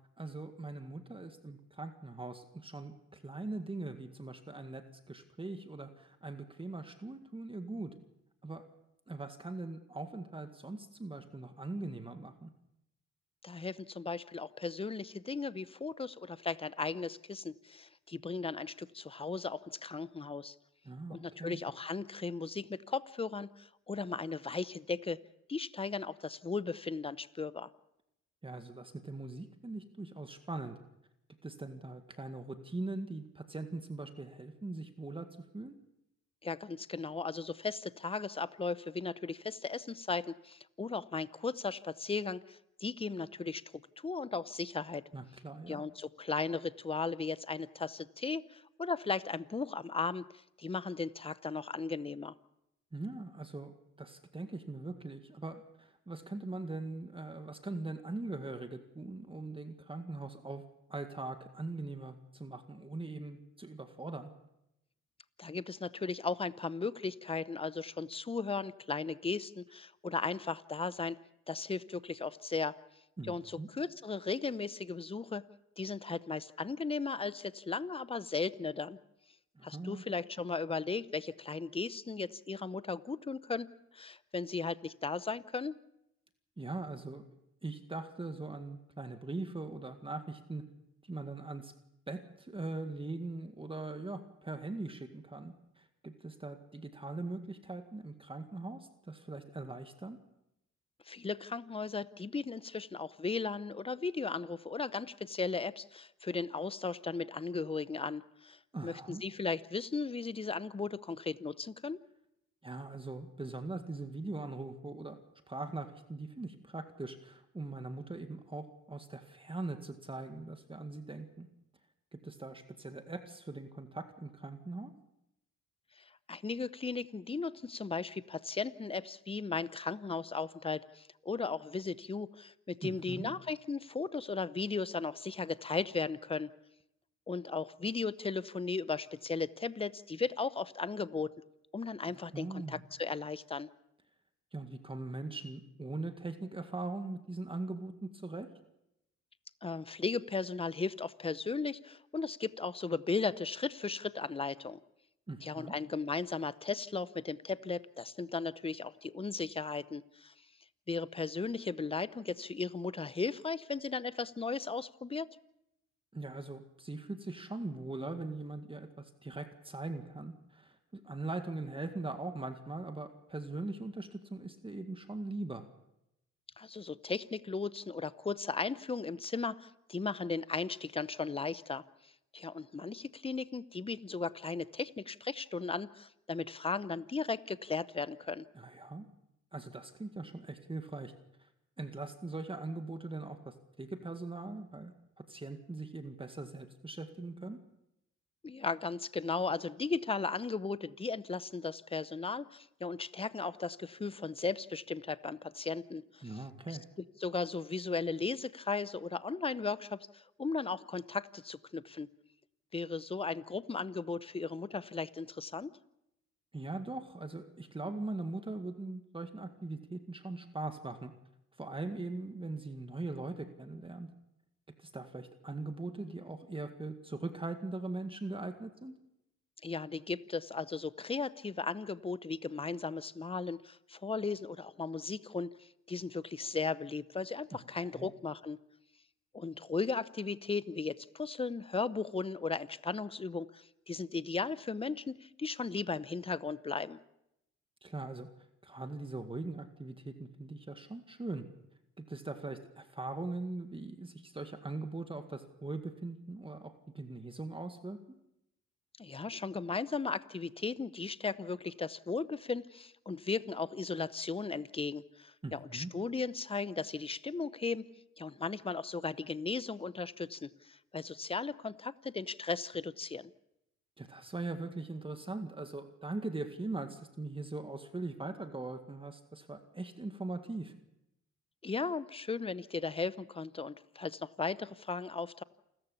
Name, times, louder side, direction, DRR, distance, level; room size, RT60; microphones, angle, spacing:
voice 1, 0.2-7.9 8.4-8.6 9.1-12.5 20.9-21.6 28.4-30.8 31.4-35.3 35.5-35.8 45.1-45.8 52.9-53.7 54.0-60.6 60.9-64.3 73.2-73.7 79.6-80.0 86.6-87.2 87.6-90.6 91.1-91.7 92.1-100.2 108.7-109.2 112.6-115.2 115.5-121.5 122.1-124.9 132.8-133.3 142.3-142.8 144.5-148.5 155.3-155.7 166.1-175.6 188.5-189.1 189.5-191.1 191.4-191.5 191.8-197.6 206.2-206.9 216.5-221.1 221.6-224.1 224.8-228.9 237.5-238.1 247.8-251.4 252.0-258.0 265.4-265.9 274.0-280.7, right 2 dB, 15° right, 7 dB, 1.9 m, -41 dB
voice 2, 13.4-20.5 21.1-25.2 25.5-27.7 36.4-43.6 44.0-45.0 45.7-50.3 50.6-52.3 65.4-71.2 71.5-72.8 73.3-75.5 75.8-79.0 79.6-83.7 83.9-85.8 101.1-112.0 126.0-136.5 137.3-141.3 141.7-143.7 149.6-154.8 155.4-160.3 160.9-165.3 176.6-188.4 198.4-206.4 206.7-206.8 207.2-212.1 212.7-215.7 229.6-238.6 239.3-247.0 259.0-267.8 268.2-273.3 281.6-285.4, left 4 dB, 20° left, 17 dB, 0.8 m, -36 dB
28.5 x 14.0 x 7.2 m, 0.83 s
cardioid pair, 90°, 30 cm